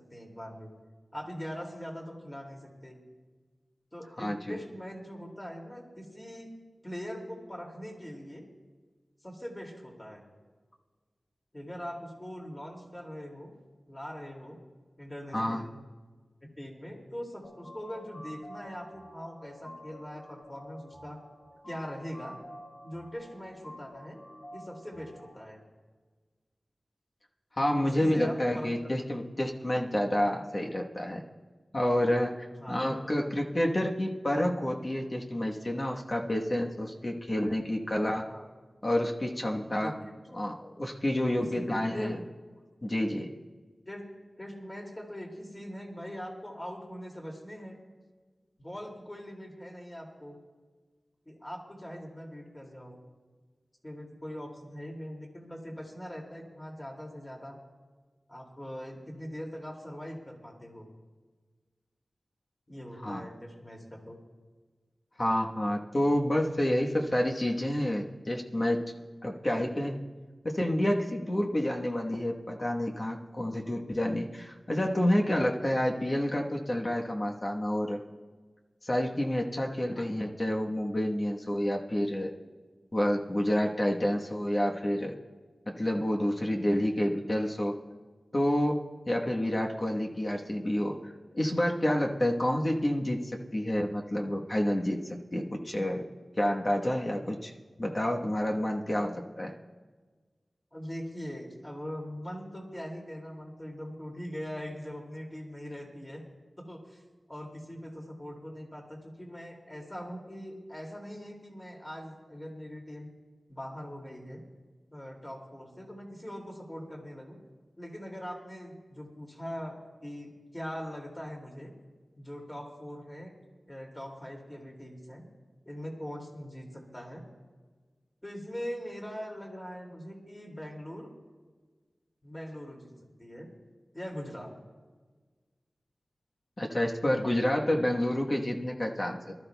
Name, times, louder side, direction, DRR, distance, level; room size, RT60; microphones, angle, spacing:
voice 1, 0.1-0.7 1.1-3.0 3.9-6.5 6.8-8.4 9.2-10.2 11.5-13.5 13.9-14.6 15.0-15.7 16.6-21.2 21.7-22.4 22.8-24.2 24.5-25.6 27.9-28.7 32.6-32.8 38.3-38.4 39.8-40.1 41.4-42.2 43.9-44.0 44.4-47.8 48.6-50.4 51.3-53.0 53.8-57.6 58.3-60.9 62.7-64.2 79.9-80.0 98.9-99.0 100.7-106.2 106.6-107.0 107.3-113.1 113.5-114.4 114.9-117.4 117.8-121.7 122.2-123.4 123.7-125.3 125.7-127.2 128.2-131.1 132.2-132.9 133.2-133.5 133.9-134.5, equal, 20° left, 0 dB, 2.4 m, -41 dB
voice 2, 4.2-4.6 15.3-15.6 27.6-31.2 31.7-38.3 38.8-39.9 40.3-42.2 42.8-43.3 63.0-63.3 65.2-68.8 69.2-70.0 70.4-78.0 78.8-82.3 82.9-85.1 85.7-87.8 88.3-91.0 91.3-96.1 96.4-97.5 97.8-99.1 99.4-99.5 136.6-139.3, left 1 dB, 35° left, 0 dB, 1.2 m, -29 dB
sound 1, 17.4-25.4, left 1 dB, 60° left, 3.9 m, -49 dB
23.5 x 13.0 x 2.3 m, 1.4 s
wide cardioid pair, 90°, 0 cm